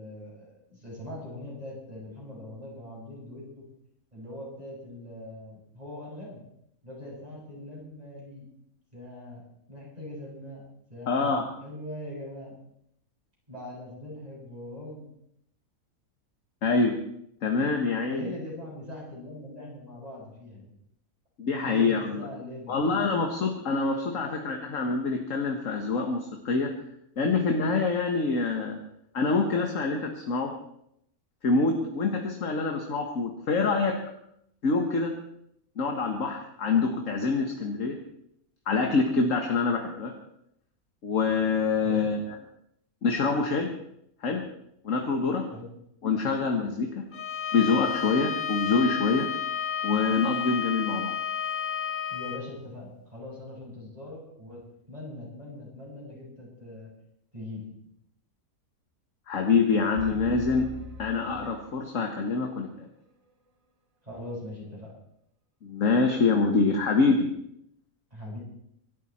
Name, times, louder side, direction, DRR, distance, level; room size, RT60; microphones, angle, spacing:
voice 1, 0.0-3.7 4.1-6.4 6.8-8.5 8.9-10.6 10.9-11.3 11.6-12.5 13.5-15.0 18.1-20.7 21.6-23.0 24.1-24.4 41.8-42.1 45.5-45.7 52.1-54.6 54.9-56.9 57.3-57.9 64.0-64.9 68.1-68.4, left 1 dB, 25° right, -3 dB, 6.8 m, -41 dB
voice 2, 11.1-11.4 16.6-17.0 17.4-18.3 21.4-22.3 22.7-26.7 27.2-28.8 29.1-30.5 31.4-34.0 34.6-35.1 35.8-38.0 38.7-40.1 41.0-42.4 43.0-43.7 44.2-44.4 44.8-45.4 46.0-47.0 47.5-49.3 49.8-51.1 59.3-60.7 61.0-62.7 65.6-67.3, left 4 dB, 60° left, 3 dB, 1.8 m, -25 dB
Bowed string instrument, 47.1-52.4, left 7 dB, 40° left, 0.8 m, -31 dB
sound 1, 60.0-62.1, equal, 65° right, 1.9 m, -41 dB
25.0 x 12.0 x 4.4 m, 0.75 s
omnidirectional pair, 1.5 m